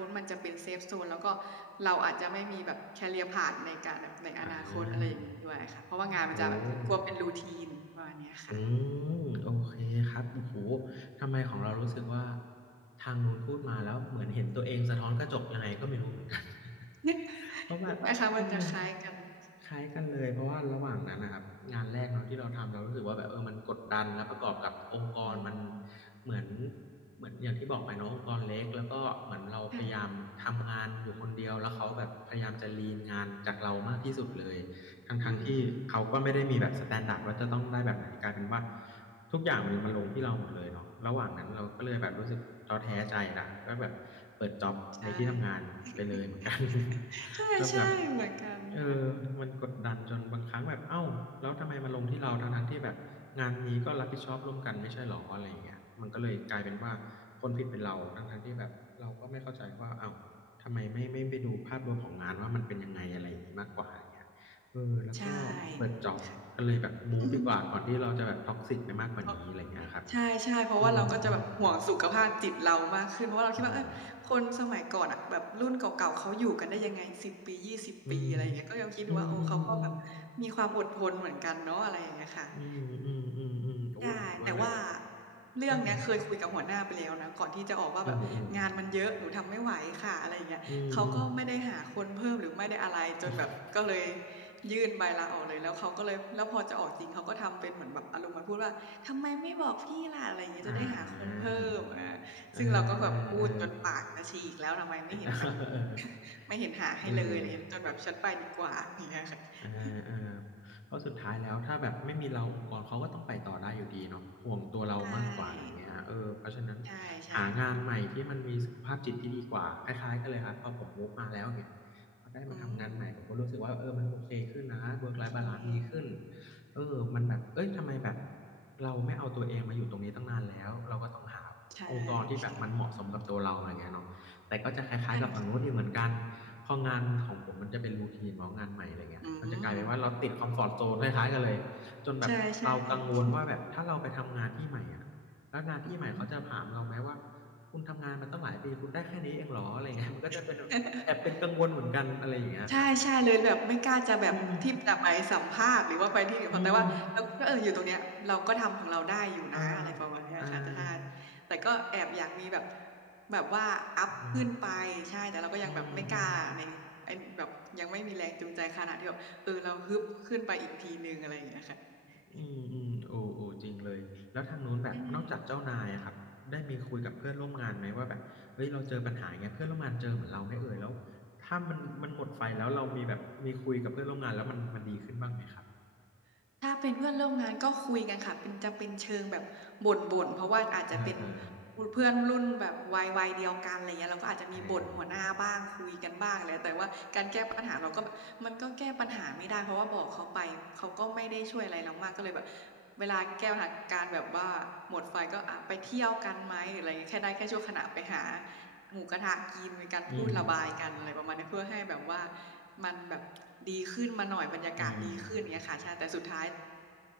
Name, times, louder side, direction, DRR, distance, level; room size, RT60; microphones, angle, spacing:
voice 1, 0.0-6.6 6.9-8.5 17.0-17.7 18.0-19.3 25.2-25.8 29.7-30.0 35.2-35.8 45.0-45.4 47.1-48.8 65.1-65.8 67.2-67.5 69.3-69.4 70.1-79.9 80.4-82.5 84.0-85.0 85.5-93.5 93.7-105.5 106.0-109.7 115.0-115.7 116.8-117.5 122.5-123.1 125.4-125.9 131.7-132.3 135.1-135.3 139.2-139.9 142.3-143.0 145.9-146.3 150.7-151.0 152.7-154.3 154.6-162.9 163.3-164.1 164.3-167.5 167.7-170.0 170.2-171.8 174.9-175.4 181.8-182.1 186.6-191.5 191.8-202.7 203.0-213.2 213.6-216.5, right 4 dB, 70° right, 7 dB, 0.6 m, -34 dB
voice 2, 4.4-5.2 6.0-6.9 8.5-12.4 13.0-16.7 17.4-18.0 18.4-18.7 19.6-26.7 27.2-39.0 39.3-42.4 42.7-45.7 46.0-47.9 48.7-53.0 53.3-58.7 59.0-60.2 60.6-66.2 66.5-70.0 70.8-71.5 73.6-73.9 78.1-78.5 79.1-80.0 82.5-84.8 85.7-86.0 88.0-88.6 90.7-91.2 93.2-93.4 94.6-94.7 100.6-101.7 102.5-103.7 105.1-106.0 106.3-106.5 107.0-107.5 109.6-121.7 122.2-128.2 128.8-131.5 131.8-142.3 142.6-145.0 145.5-147.2 147.7-150.7 151.1-152.8 154.3-154.6 156.5-157.0 159.5-160.0 160.4-160.9 164.2-164.5 165.6-166.4 172.1-176.1 176.5-181.0 181.4-185.6 190.9-191.5 194.5-195.0 210.1-210.5 214.8-215.3, left 2 dB, 75° left, 7 dB, 0.7 m, -36 dB
18.5 x 6.5 x 4.4 m, 2.3 s
head